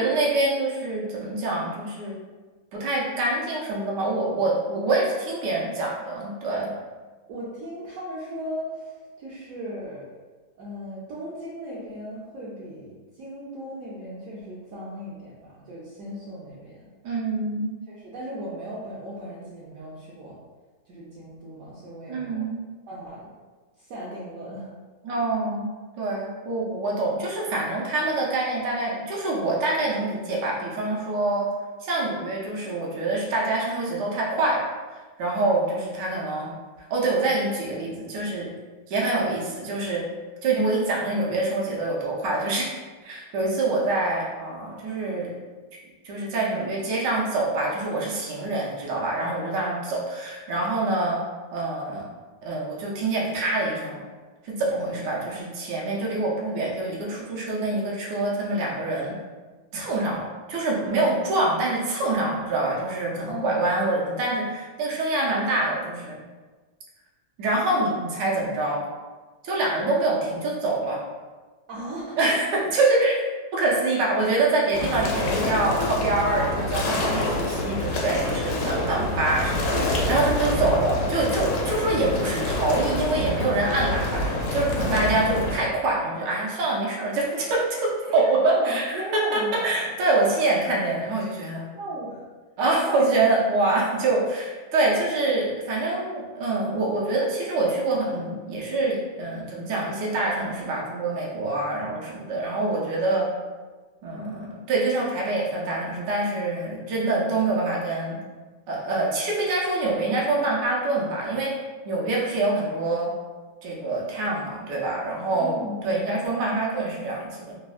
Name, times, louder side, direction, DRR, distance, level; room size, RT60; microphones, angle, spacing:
voice 1, 0.0-2.2 2.7-6.7 17.0-17.7 22.1-22.6 25.0-25.7 26.0-31.5 31.8-34.6 35.2-38.5 38.9-40.0 40.4-42.7 43.0-45.3 46.0-51.2 51.5-52.1 52.4-54.0 54.4-59.2 59.7-66.2 67.4-68.8 69.4-71.0 72.2-73.1 73.5-91.7 92.6-103.3 104.0-108.2 108.7-111.6 111.8-113.1 113.6-117.6, right 2 dB, 85° right, -4 dB, 1.3 m, -25 dB
voice 2, 7.3-10.0 10.6-16.9 17.9-20.4 20.8-22.5 22.9-23.3 23.8-24.7 60.9-61.3 63.3-63.6 71.7-72.2 78.7-79.1 84.7-85.3 88.1-89.9 91.7-92.2 92.8-93.4 115.3-116.1, right 1 dB, 70° right, -7 dB, 0.8 m, -36 dB
sound 1, 74.7-85.6, left 2 dB, 85° left, 1.2 m, -27 dB
3.4 x 2.0 x 2.3 m, 1.3 s
omnidirectional pair, 1.9 m